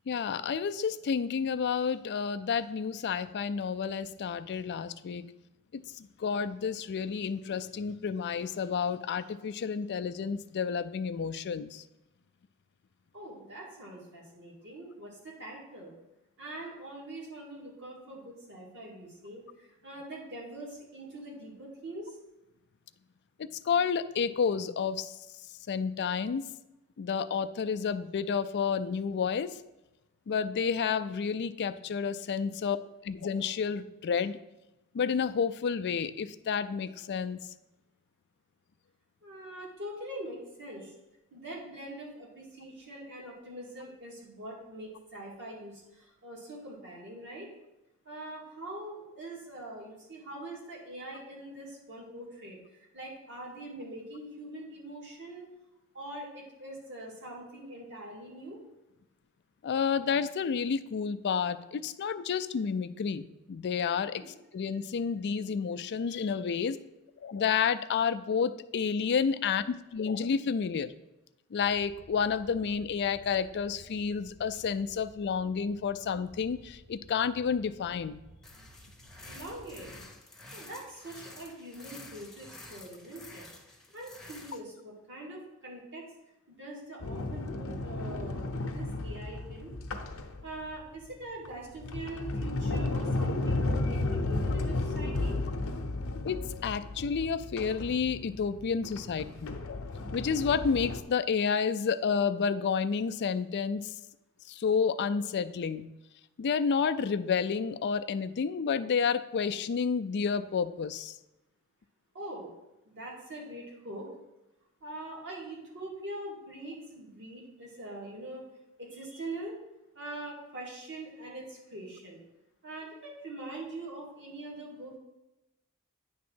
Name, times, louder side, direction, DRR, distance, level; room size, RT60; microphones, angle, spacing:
voice 1, 0.1-5.3 5.7-11.8 23.4-25.2 25.7-26.4 27.0-29.5 30.3-32.8 33.0-34.4 34.9-37.4 59.6-64.2 64.5-66.8 67.2-70.9 71.5-78.2 96.2-103.9 104.5-105.9 106.4-111.1, left 6 dB, 50° left, 11 dB, 0.4 m, -30 dB
voice 2, 13.1-15.9 16.4-22.1 39.2-40.9 41.3-47.5 48.0-52.6 52.9-55.5 55.9-58.6 64.1-64.3 79.3-80.0 80.5-83.5 83.9-86.1 86.5-89.7 90.4-95.4 112.1-112.5 112.9-114.1 114.8-118.4 118.8-119.5 119.9-122.2 122.6-125.0, right 1 dB, 55° right, -4 dB, 2.2 m, -43 dB
sound 1, 71.6-80.1, equal, 80° right, 1.1 m, -55 dB
sound 2, 78.4-84.6, left 2 dB, ahead, 0.8 m, -50 dB
Sliding door, 87.0-90.8 91.5-101.0, left 2 dB, 65° left, 0.8 m, -33 dB
9.5 x 3.6 x 6.1 m, 0.96 s
head